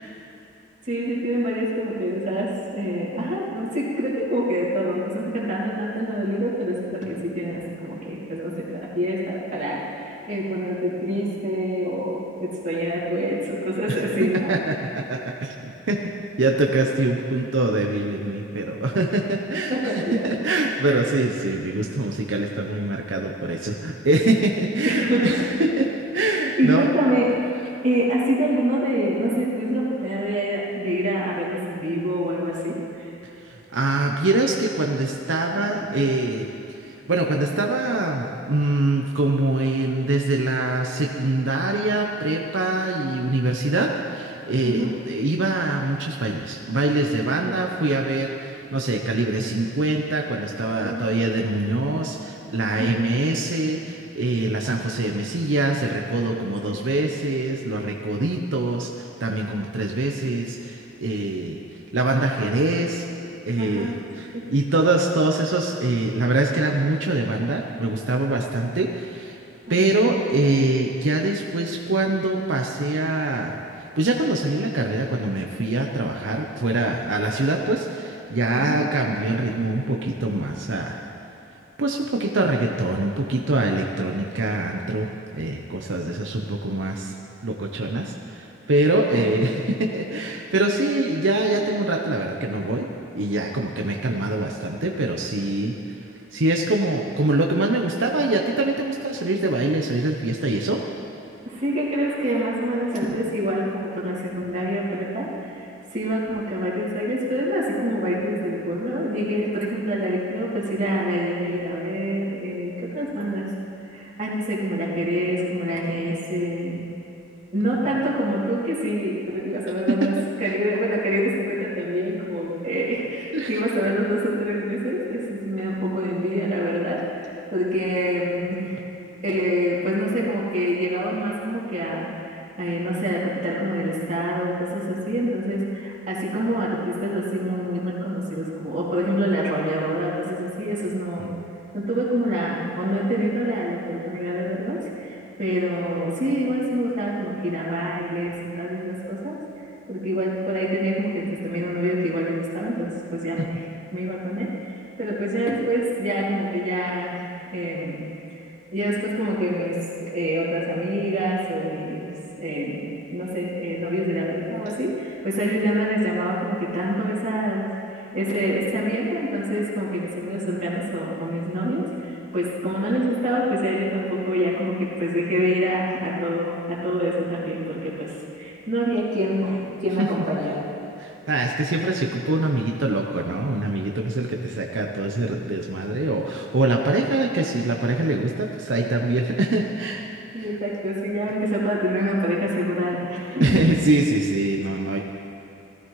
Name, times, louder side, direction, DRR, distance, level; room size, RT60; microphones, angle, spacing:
voice 1, 0.8-14.5 19.7-20.3 20.9-21.1 24.8-25.4 26.6-27.3 27.8-33.1 35.7-35.8 44.6-44.9 47.5-47.6 50.8-51.2 52.6-52.9 56.3-56.8 63.6-63.9 64.3-64.4 69.7-70.1 78.5-78.8 89.1-89.2 101.4-105.7 105.9-113.5 113.9-116.8 117.5-132.1 132.6-141.3 141.7-149.4 149.9-153.6 153.9-157.3 157.5-158.1 158.7-162.1 162.4-180.6 190.3-193.6, equal, 40° right, -7 dB, 2.9 m, -26 dB
voice 2, 14.5-16.0 16.4-25.4 25.8-25.9 26.1-26.9 33.4-36.5 36.8-61.6 61.9-63.0 63.5-69.4 69.7-81.0 81.8-87.1 87.4-92.9 93.1-96.0 96.3-100.8 120.2-120.3 123.3-123.6 141.2-141.4 180.0-180.1 181.0-190.1 193.4-195.0, right 2 dB, 85° right, 1 dB, 0.8 m, -24 dB
18.5 x 13.5 x 3.2 m, 2.9 s
head